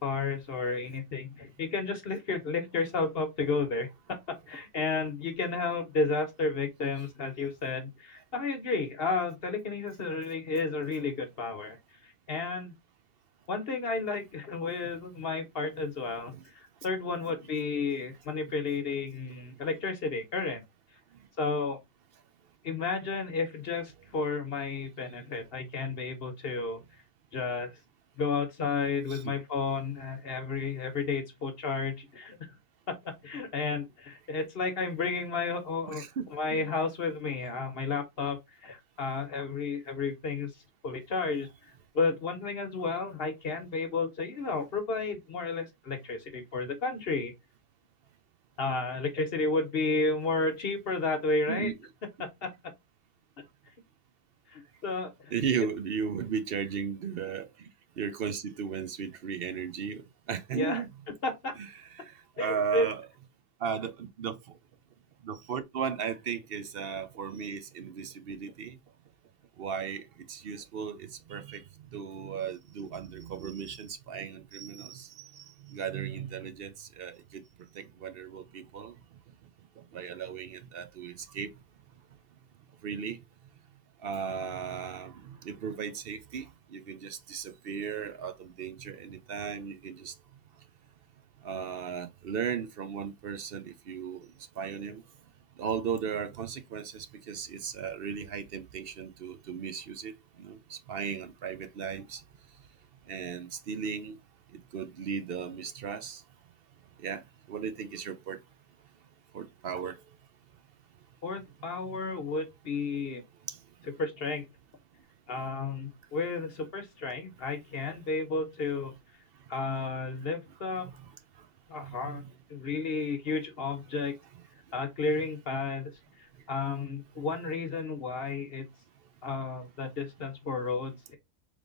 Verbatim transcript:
cars or anything, you can just lift your lift yourself up to go there. And you can help disaster victims, as you said. I agree. Uh, telekinesis is really is a really good power. And one thing I like with my part as well, third one would be manipulating electricity, current. So imagine if just for my benefit, I can be able to just go outside with my phone uh, every every day it's full charge. And it's like I'm bringing my o- my house with me, uh, my laptop, uh, every everything's fully charged. But one thing as well, I can be able to, you know, provide more elec electricity for the country. Uh, electricity would be more cheaper that way, right? So it, You you would be charging the, your constituents with free energy. yeah. uh, uh, the, the f- the fourth one I think is, uh, for me, is invisibility. Why it's useful? It's perfect to uh, do undercover missions, spying on criminals, gathering intelligence. Uh, it could protect vulnerable people by allowing it uh, to escape freely. Um, it provides safety. You can just disappear out of danger anytime. You can just uh, learn from one person if you spy on him. Although there are consequences because it's a really high temptation to, to misuse it, you know, spying on private lives and stealing. It could lead uh, mistrust. Yeah. What do you think is your port for power? Fourth power would be super strength. Um, with super strength, I can be able to uh, lift up a hard, really huge object, uh, clearing paths. Um, one reason why it's uh, the distance for roads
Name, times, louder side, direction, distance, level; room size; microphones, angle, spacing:
voice 1, 0.0-4.2 4.5-11.8 12.0-12.7 13.5-16.5 16.8-20.6 21.4-21.8 22.6-26.8 27.3-27.8 28.2-32.4 32.9-33.0 33.2-40.5 40.8-41.5 41.9-47.3 48.6-51.7 52.2-52.5 54.5-55.3 60.5-60.8 61.2-61.5 62.4-62.9 111.2-113.2 114.0-114.5 115.3-118.9 119.5-120.9 121.7-122.2 122.5-124.1 124.7-125.9 126.2-128.6 129.2-131.2, left 4 dB, 50° left, 1.1 m, -32 dB
voice 2, 35.9-36.2 36.5-36.7 51.5-51.7 55.3-57.5 58.0-60.0 60.3-60.9 61.6-63.0 63.6-64.4 65.2-68.8 69.6-77.4 77.7-78.9 79.8-81.5 82.8-83.2 84.0-90.1 91.4-94.3 94.6-95.0 95.6-100.1 100.4-102.2 103.1-104.2 104.7-106.2 107.0-107.2 107.5-108.4 109.3-110.0 111.9-112.0 113.5-113.6 120.8-121.1 121.8-122.3, right 7 dB, 55° right, 0.7 m, -36 dB
3.4 x 3.2 x 3.8 m
omnidirectional pair, 1.3 m